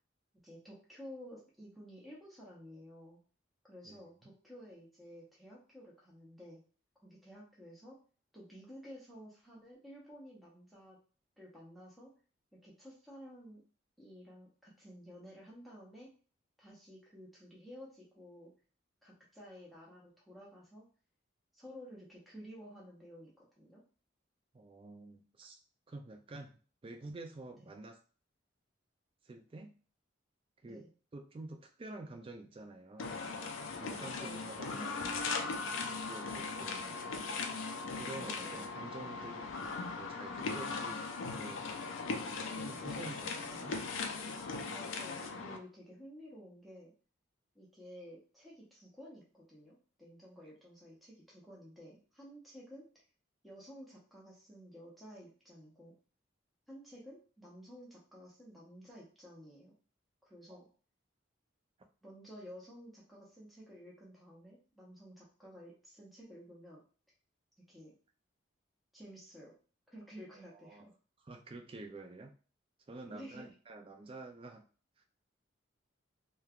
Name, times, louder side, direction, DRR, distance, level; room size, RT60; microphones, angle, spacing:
voice 1, 0.4-3.2 3.6-6.6 7.0-8.0 8.3-11.0 11.4-12.1 12.5-13.6 14.0-16.1 16.6-18.5 19.0-20.9 21.5-23.8 27.6-27.7 30.6-30.9 33.9-34.8 38.1-38.7 44.7-46.9 47.5-52.9 53.4-55.9 56.7-59.7 60.2-60.7 62.0-66.8 67.7-67.9 68.9-69.5 69.9-70.9 73.1-73.5, equal, ahead, -5 dB, 0.7 m, -53 dB
voice 2, 24.5-25.6 25.9-28.0 29.2-29.7 30.6-30.9 31.1-33.5 33.8-35.1 35.7-37.0 37.9-41.8 42.6-43.8 60.5-60.6 70.5-70.9 71.2-72.3 72.9-74.7, right 2 dB, 25° right, 4 dB, 0.3 m, -49 dB
sound 1, 33.0-45.6, left 4 dB, 80° left, 0.4 m, -39 dB
3.1 x 2.2 x 2.4 m, 0.39 s
head